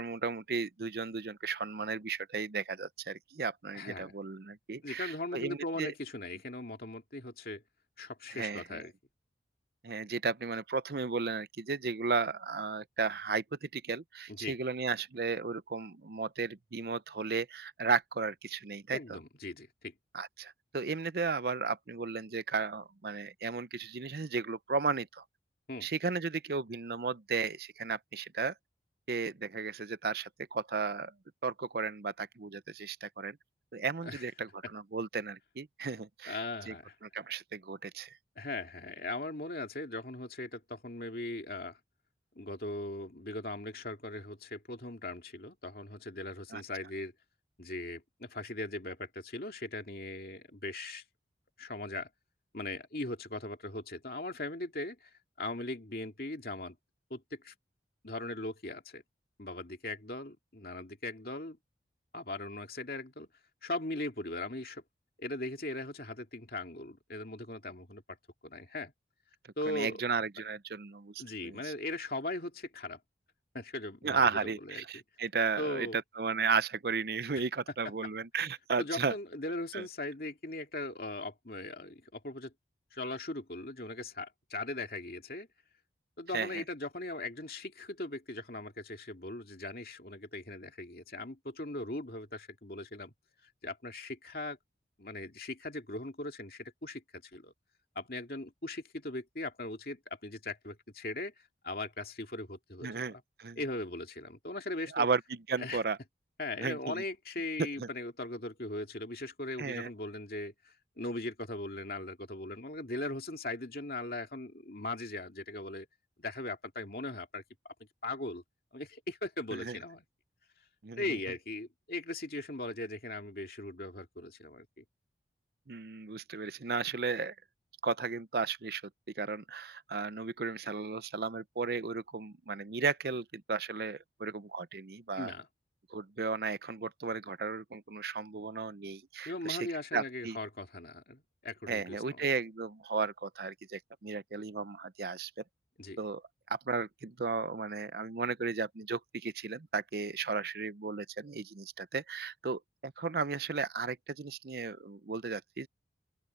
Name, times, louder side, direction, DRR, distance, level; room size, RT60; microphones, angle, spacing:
voice 1, 0.0-5.9 8.3-8.8 9.8-19.2 20.1-25.2 25.8-28.5 29.1-31.1 31.4-33.4 33.7-36.4 36.7-36.8 37.0-38.2 46.5-46.6 69.7-71.7 74.0-79.1 79.7-79.8 86.3-86.6 102.8-103.6 104.9-106.0 106.6-107.0 107.6-107.9 109.6-109.9 119.5-119.8 120.8-121.2 125.7-127.3 127.8-128.8 129.2-135.3 135.9-140.4 141.7-145.3 146.0-146.2 146.5-155.7, right 4 dB, 55° right, 0.6 m, -34 dB
voice 2, 3.7-4.1 4.8-7.6 8.0-8.9 14.3-14.6 18.9-19.9 25.7-25.9 34.0-34.2 36.3-36.9 38.4-41.8 42.4-47.1 47.6-51.0 51.6-52.1 52.5-55.1 55.4-56.8 57.1-57.5 58.0-59.0 59.4-61.6 62.1-63.3 63.6-64.8 65.2-68.0 68.4-68.9 69.6-70.0 71.2-73.0 73.5-75.0 75.6-76.0 78.8-82.5 82.9-85.5 86.2-93.1 93.6-94.6 95.0-97.5 98.0-101.3 101.6-103.2 103.6-105.1 105.6-105.8 106.4-115.9 116.2-117.7 118.0-118.4 118.7-120.0 121.0-124.8 135.2-135.5 139.3-142.2 145.8-146.0, left 2 dB, 55° left, 2.5 m, -39 dB
open air
head